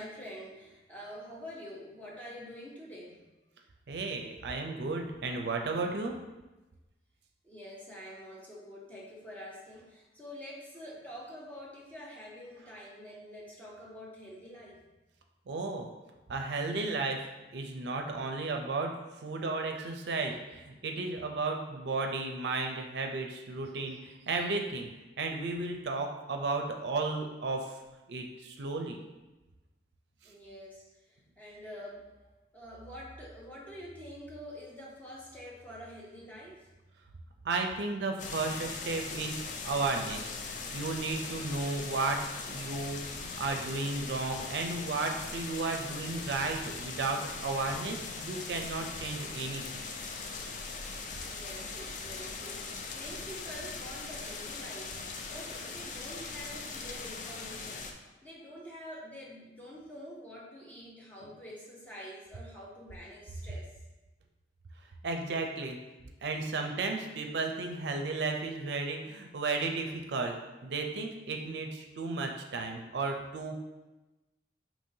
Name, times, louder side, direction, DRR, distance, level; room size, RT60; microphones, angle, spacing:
voice 1, 0.0-3.2 7.4-14.8 30.2-32.1 32.5-36.7 51.3-63.7, equal, 10° left, -4 dB, 0.7 m, -46 dB
voice 2, 3.9-6.2 15.5-15.9 16.3-17.2 17.5-18.9 19.2-24.9 25.2-27.7 28.1-29.0 37.4-42.2 42.5-49.9 65.0-65.8 66.2-70.3 70.6-73.5, right 3 dB, 70° right, 3 dB, 0.4 m, -34 dB
sound 1, 38.2-57.9, left 4 dB, 45° left, 0.4 m, -40 dB
5.3 x 3.0 x 2.7 m, 1.1 s
head